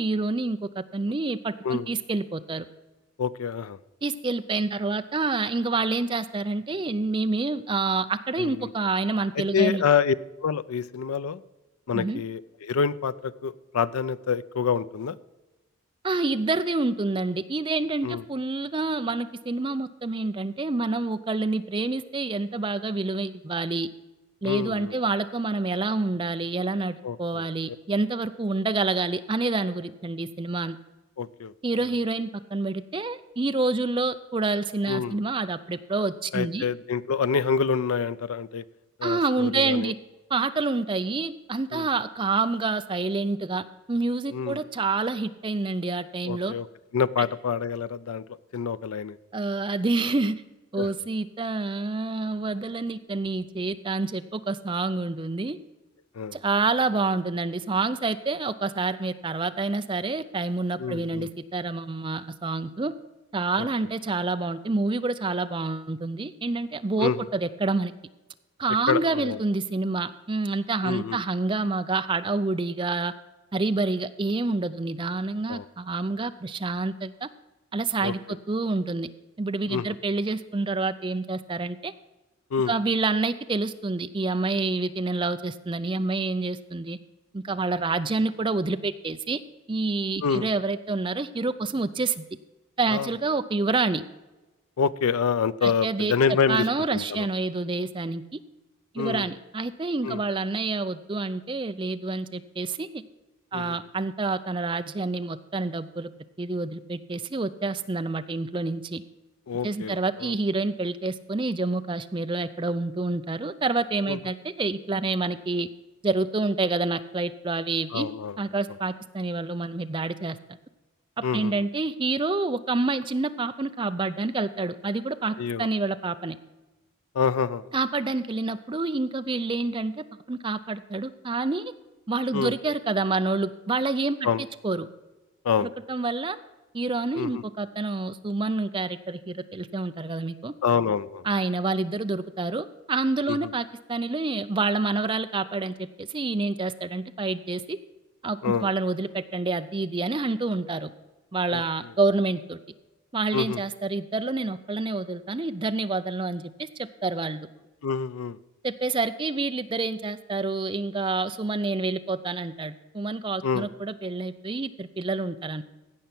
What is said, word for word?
హీరోని ఇంకొకతన్ని పట్టుకొని హ్మ్. తీసుకెళ్ళిపోతారు. ఓకే. ఆహా! తీసుకెళ్ళిపోయిన తర్వాత ఇంక వాళ్ళేం చేస్తారంటే మేమే ఆహ్, అక్కడే హ్మ్. హ్మ్. ఇంకొక ఆయన మన అయితే తెలుగాయన ఆహ్, ఈ సినిమాలో ఈ సినిమాలో హుహు. మనకి హీరోయిన్ పాత్రకు ప్రాధాన్యత ఎక్కువగా ఉంటుందా? ఆ! ఇద్దరిది ఉంటుందండి. ఇదేంటంటే హ్మ్. ఫుల్‌గా మనకి సినిమా మొత్తం ఏంటంటే, మనం ఒకళ్ళని ప్రేమిస్తే ఎంత బాగా విలువ ఇవ్వాలి. లేదు హ్మ్. అంటే హ్మ్. వాళ్ళతో మనం ఎలా ఉండాలి? ఎలా ఓకే. నడుచుకోవాలి? ఓకే. ఎంతవరకు ఉండగలగాలి? అనే దాని గురించండి ఈ సినిమా అంతా. ఓకే. ఓకే. హీరో, ఆ! హీరోయిన్ పక్కన పెడితే ఈ రోజుల్లో చూడాల్సిన హ్మ్. సినిమా అది అప్పుడెప్పుడో వచ్చింది. అయితే దీంట్లో అన్ని హంగులున్నాయంటారా? అంటే ఆ! ఆహ్, స్టోరీ గాని ఉంటాయండి. పాటలుంటాయి. అంతా హ్మ్. కామ్‌గా, సైలెంట్‌గా మ్యూజిక్ హ్మ్. కూడా చాలా హిట్ అయిందండి ఆ టైంలో. ఓకే. ఒక చిన్న ఎ పాట పాడగలరా దాంట్లో చిన్న ఒక లైను? ఆహ్, అది ఓ సీత వదలనిక నీ చేత అని చెప్పి ఒక సాంగ్ ఉంటుంది. ఆ! చాలా బావుంటుందండి. సాంగ్స్ అయితే ఒక్కసారి మీరు తర్వాతైనా సరే టైం ఉన్నప్పుడు హ్మ్. వినండి. హ్మ్. 'సీతారామమ్మ' సాంగ్స్ చాలా ఓకే. అంటే చాలా బావుంటాయి. మూవీ కూడా చాలా బావుంటుంది. ఏంటంటే బోర్ హుహు. కొట్టదు ఎక్కడ మనకి. ఎక్కడ కామ్‌గా ఆ! వెళ్తుంది సినిమా. హ్మ్. అంటే హ్మ్. అంత హ్మ్. హంగామాగా, హడావుడిగా, హరీబరీగా ఏముండదు. నిదానంగా, అవును. కామ్‌గా, ప్రశాంతంగా అలా ఓకే. సాగిపోతూ ఉంటుంది. ఇప్పుడు వీళ్ళిద్దరు హుహు. పెళ్లి చేసుకున్న తర్వాత ఏం చేస్తారంటే హ్మ్. ఇంకా వీళ్ళ అన్నయ్యకి తెలుస్తుంది. ఈ అమ్మాయి తినని లవ్ చేస్తుందని. ఈ అమ్మాయి ఏం చేస్తుంది, ఇంకా వాళ్ళ రాజ్యాన్ని కూడా వదిలిపెట్టేసి, ఈ హ్మ్. హీరో ఎవరైతే ఉన్నారో హీరో కోసం వచ్చేసిద్ది. ఆ! యాక్చువల్‌గా ఒక యువరాణి. ఓకే. ఆ! అంత రష్యా దే పెద్ద నిర్ణయం జపానో, తీసుకుంటుంది తను. రష్యానో ఏదో దేశానికి హ్మ్. యువరాణి. అయితే ఇంక హ్మ్. వాళ్ళ అన్నయ్య వద్దు అంటే, లేదు అని చెప్పేసి హుహు. ఆహ్, అంతా తన రాజ్యాన్ని మొత్తాన్ని డబ్బులు ప్రతీదీ వదిలిపెట్టేసి వచ్చేస్తుందనమాట ఇంట్లో నుంచి. వచ్చేసిన ఓకే. ఓకే. తర్వాత ఈ ఆ! హీరోయిన్ పెళ్లి చేసుకొని జమ్మూ కాశ్మీర్‌లో ఎక్కడో ఉంటూ ఉంటారు. తర్వాత హుహు. ఏమైద్దంటే ఇట్లానే మనకి జరుగుతూ ఉంటాయి గదా! నక్సలైట్‌లు అవి ఇవి. అవునవును. ఆకాస్ అవును. పాకిస్తానీ వాళ్ళు మన మీద దాడి చేస్తారు. హుహుహు. అప్పుడేంటంటే హీరో ఒక అమ్మాయి చిన్న పాపను కాపాడడానికెళ్తాడు. అది కూడా అయ్యో! పాకిస్తానీ వాళ్ళ పాపనే. ఆహాహా! కాపాడడానికెళ్ళినప్పుడు ఇంకా వీళ్ళేంటంటే పాపను కాపాడతాడు. కానీ వాళ్ళు హ్మ్. దొరికారు కదా! మనోళ్ళు. వాళ్ళయేం అవును. పట్టించుకోరు. అవును. దొరకటం వల్ల హీరోను హుహు. ఇంకొకతను సుమన్ క్యారెక్టర్ హీరో తెలిసే ఉంటారు గదా మీకు. అవునవును. అవును. ఆయన వాళ్ళిద్దరూ దొరుకుతారు. అందులోనే హుహు. పాకిస్తానీలే వాళ్ళ మనవరాలు కాపాడని చెప్పేసి ఈయనేం చేస్తాడంటే ఫైట్ చేసి ఆహ్, ఆ! కొంచెం వాళ్ళని వదిలిపెట్టండి అది ఇది అని అంటూ ఉంటారు. వాళ్ళ ఓకే. గవర్నమెంట్ తోటి. వాళ్ళేం హుహు. చేస్తారు ఇద్దరిలో నేను ఒక్కళ్ళనే వదులుతాను. ఇద్దరిని వదలను అని చెప్పేసి చెప్తారు వాళ్ళు. హ్మ్. హ్మ్. చెప్పేసరికి వీళ్ళిద్దరేం చేస్తారు, ఇంకా సుమన్ నేను వెళ్ళిపోతానంటాడు. సుమన్‌కి ఆ హ్మ్. సుమన్‌కి కూడా పెళ్లయిపోయి ఇద్దరు పిల్లలుంటారనమాట.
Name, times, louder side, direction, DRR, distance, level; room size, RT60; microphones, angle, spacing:
voice 1, 0.0-2.7 4.0-9.8 11.9-12.2 16.0-23.9 24.4-30.8 31.6-36.7 39.0-39.9 40.3-46.5 49.3-50.4 50.7-55.6 56.3-62.9 63.3-67.9 68.6-73.1 73.5-77.3 77.7-79.1 79.4-81.9 82.7-87.0 87.3-89.4 89.7-92.2 92.8-94.0 95.6-96.1 96.5-98.4 98.9-103.0 103.5-106.1 106.4-109.0 109.6-115.7 116.0-118.1 118.4-120.6 121.3-126.4 127.7-131.7 132.1-134.3 134.6-134.9 135.6-136.4 136.7-140.5 141.3-147.8 148.2-150.9 151.3-152.6 153.1-157.5 158.6-165.6, right 3 dB, 25° right, 11 dB, 0.4 m, -28 dB
voice 2, 3.2-3.8 8.4-8.7 9.5-10.2 10.4-11.4 11.9-15.2 18.0-18.2 24.4-24.9 27.0-27.4 31.2-31.5 34.9-35.2 36.3-38.6 39.0-39.9 41.7-41.9 44.3-44.6 46.2-46.7 46.9-49.2 50.8-50.9 56.1-56.4 60.8-61.3 63.6-63.7 67.0-67.2 68.9-69.4 70.8-71.2 75.5-75.7 78.0-78.1 79.7-80.0 82.5-82.7 90.2-90.5 92.9-93.1 94.8-96.7 96.9-97.3 99.0-99.3 100.0-100.2 103.5-103.8 109.5-110.4 114.1-114.2 117.9-118.4 121.2-121.5 125.4-125.7 127.1-127.7 132.3-132.5 134.2-134.4 135.4-135.7 137.2-137.4 140.6-141.2 143.3-143.5 148.4-148.7 151.5-151.9 153.3-153.6 157.8-158.4 163.4-163.7, left 6 dB, 90° left, 17 dB, 0.5 m, -27 dB
16.0 x 5.7 x 6.0 m, 1.1 s
head